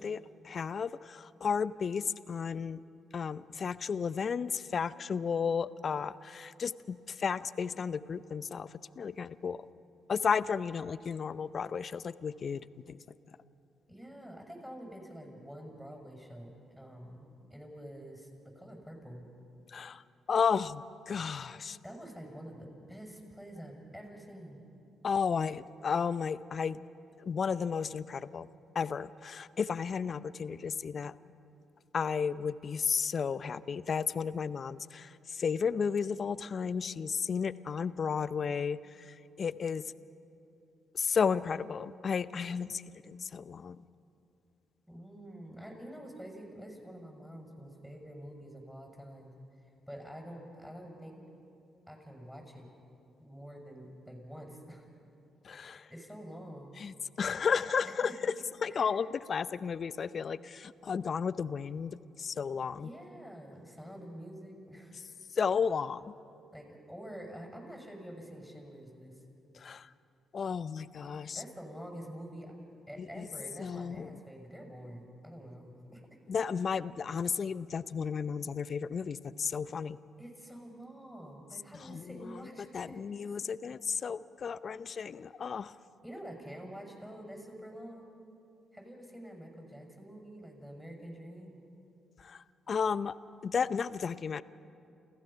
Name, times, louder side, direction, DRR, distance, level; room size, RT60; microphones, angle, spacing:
voice 1, 0.0-2.8 3.1-9.6 10.1-12.6 12.9-13.0 19.7-20.0 20.3-21.8 25.0-26.8 27.2-28.5 28.7-31.1 31.9-39.9 40.9-43.8 55.4-55.9 56.8-58.3 58.6-62.9 65.3-66.1 69.5-69.9 70.3-71.4 73.1-73.3 73.6-74.2 76.3-80.0 81.8-82.4 82.7-85.7 92.2-93.1 93.4-94.4, left 6 dB, 50° left, 17 dB, 0.5 m, -33 dB
voice 2, 13.9-19.3 21.8-24.6 44.9-49.3 49.9-51.2 51.9-52.7 53.2-54.9 55.6-56.7 57.8-58.1 58.7-59.0 62.8-64.9 66.5-69.2 71.3-72.6 72.9-76.0 80.2-83.0 83.3-83.4 86.0-88.1 88.7-91.6, equal, ahead, 1 dB, 6.4 m, -47 dB
29.0 x 15.5 x 5.7 m, 2.7 s
hypercardioid pair, 50°, 0 cm